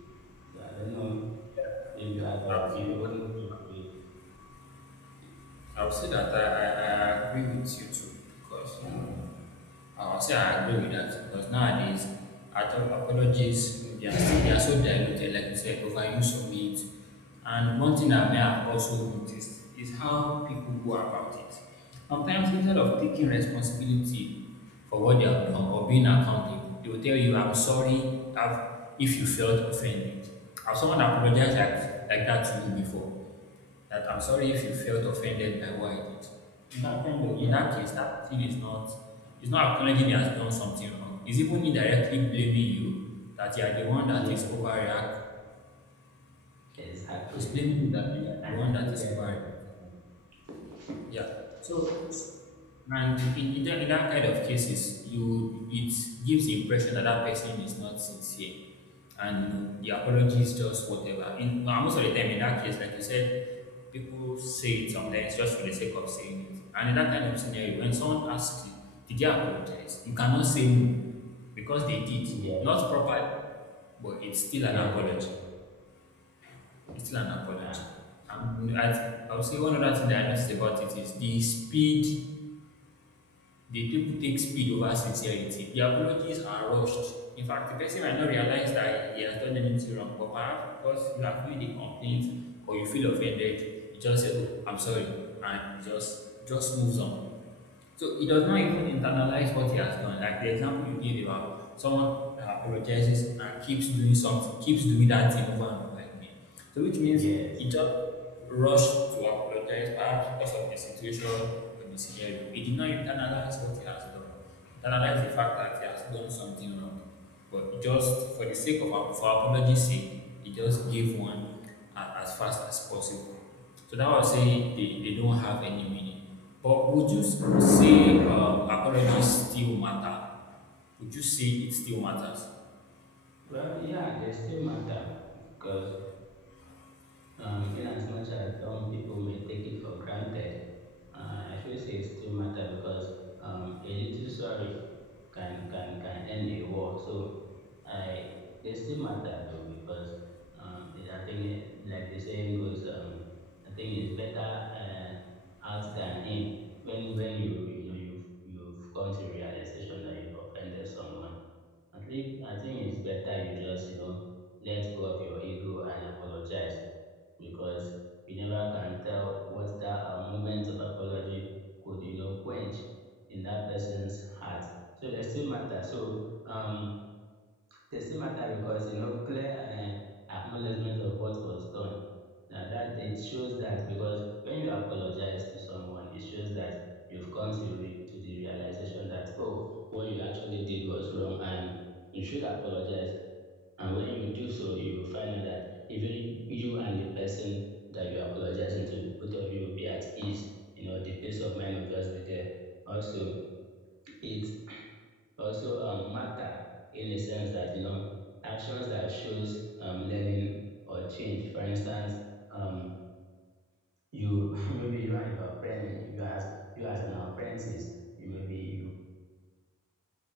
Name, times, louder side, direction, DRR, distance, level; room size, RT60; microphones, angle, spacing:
voice 1, 0.5-1.3 1.9-3.9 37.3-37.6 44.1-44.5 46.8-47.6 48.4-49.5 49.8-49.9 50.7-50.9 51.7-52.0 72.3-72.7 74.5-75.0 76.9-77.0 77.6-77.9 107.1-107.6 133.4-135.2 135.6-136.0 137.4-140.6 141.1-144.8 145.3-147.3 147.8-150.1 150.5-153.2 153.6-155.2 155.6-156.5 156.8-161.3 161.9-164.2 164.6-166.8 167.4-168.0 168.3-171.5 171.8-172.9 173.3-174.7 175.0-177.0 177.7-180.0 180.3-182.0 182.5-186.8 187.1-191.7 192.1-193.2 193.8-197.6 197.9-200.4 200.8-202.5 202.9-203.4 204.2-204.9 205.4-206.7 206.9-208.1 208.4-210.6 210.8-212.2 212.5-212.9 214.1-217.9 218.2-218.9, equal, 85° right, -3 dB, 0.6 m, -36 dB
voice 2, 1.6-1.9 2.5-2.6 4.3-24.3 24.9-30.2 30.6-33.1 33.9-36.3 36.7-39.0 39.4-43.0 43.4-45.1 47.3-49.4 51.1-51.3 51.6-51.9 52.9-58.5 59.2-63.3 63.9-68.8 69.1-71.0 71.5-72.3 72.6-73.3 74.0-75.1 76.4-76.6 77.1-77.7 78.2-82.3 83.7-92.3 92.6-93.6 93.9-96.2 96.4-97.2 98.0-101.5 101.8-106.3 106.7-107.9 108.4-114.3 114.7-116.9 117.5-120.0 120.4-121.4 121.9-123.4 123.8-126.2 126.6-130.2 131.0-132.5 136.7-136.8, left 3 dB, 50° left, 2 dB, 0.3 m, -28 dB
2.6 x 2.2 x 2.5 m, 1.5 s
head